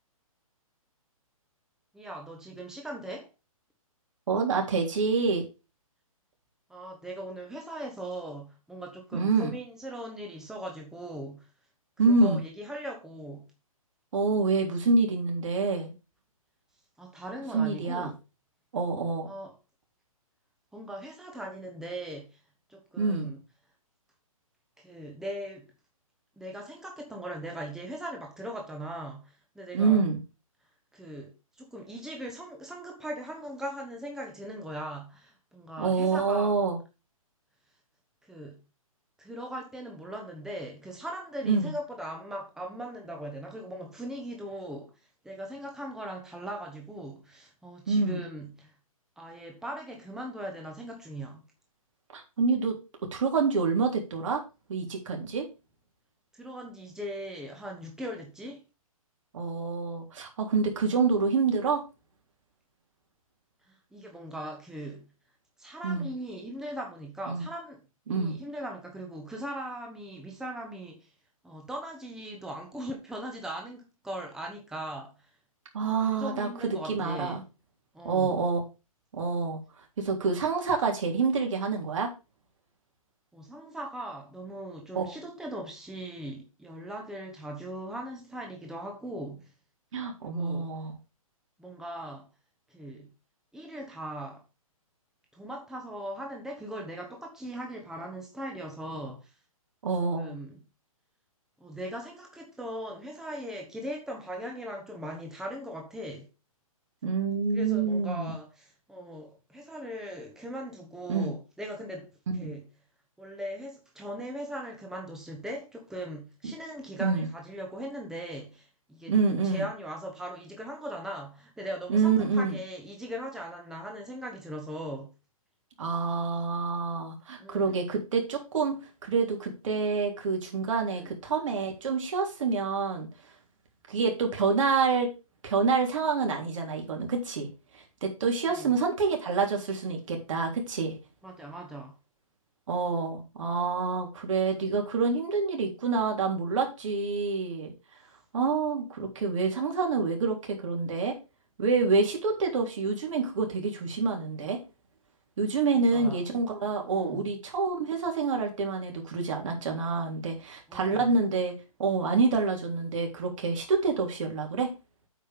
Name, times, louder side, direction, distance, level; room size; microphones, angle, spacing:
voice 1, 1.9-3.3 6.7-11.5 12.0-13.5 17.0-18.2 19.3-19.5 20.7-22.4 22.7-23.4 24.8-25.7 26.4-30.0 30.9-36.6 38.3-38.6 39.2-44.9 45.2-48.7 49.2-51.4 56.3-58.6 63.7-65.1 65.6-67.8 68.1-71.1 71.4-75.1 76.0-77.4 77.9-78.4 83.3-89.5 90.2-90.7 91.6-92.3 92.7-93.1 93.5-94.4 95.3-99.3 100.2-100.6 101.6-106.3 107.5-112.7 113.2-125.1 127.4-127.8 130.9-131.1 138.5-138.7 141.2-141.9 155.9-156.2 156.9-157.3 160.7-161.1, right 1 dB, 5° right, 1.4 m, -39 dB
voice 2, 4.3-5.4 9.1-9.5 12.0-12.4 14.1-15.9 17.5-18.1 18.7-19.3 23.0-23.3 29.7-30.2 35.8-36.8 41.4-41.7 47.9-48.2 52.1-52.8 53.1-54.4 54.7-55.5 59.3-61.8 65.8-66.1 67.3-67.4 68.1-68.4 75.7-77.4 78.0-78.7 79.1-79.6 80.0-82.1 85.0-85.1 89.9-91.0 99.8-100.3 107.0-108.4 111.1-111.3 112.3-112.5 116.4-116.5 117.0-117.3 119.1-119.7 121.9-122.6 125.8-128.8 129.0-133.1 133.9-135.1 135.4-137.5 137.7-141.0 142.7-147.7 148.3-151.1 151.6-154.6 155.4-161.5 161.8-164.7, right 4 dB, 60° right, 3.6 m, -27 dB
8.6 x 5.4 x 5.2 m
hypercardioid pair, 135°, 18 cm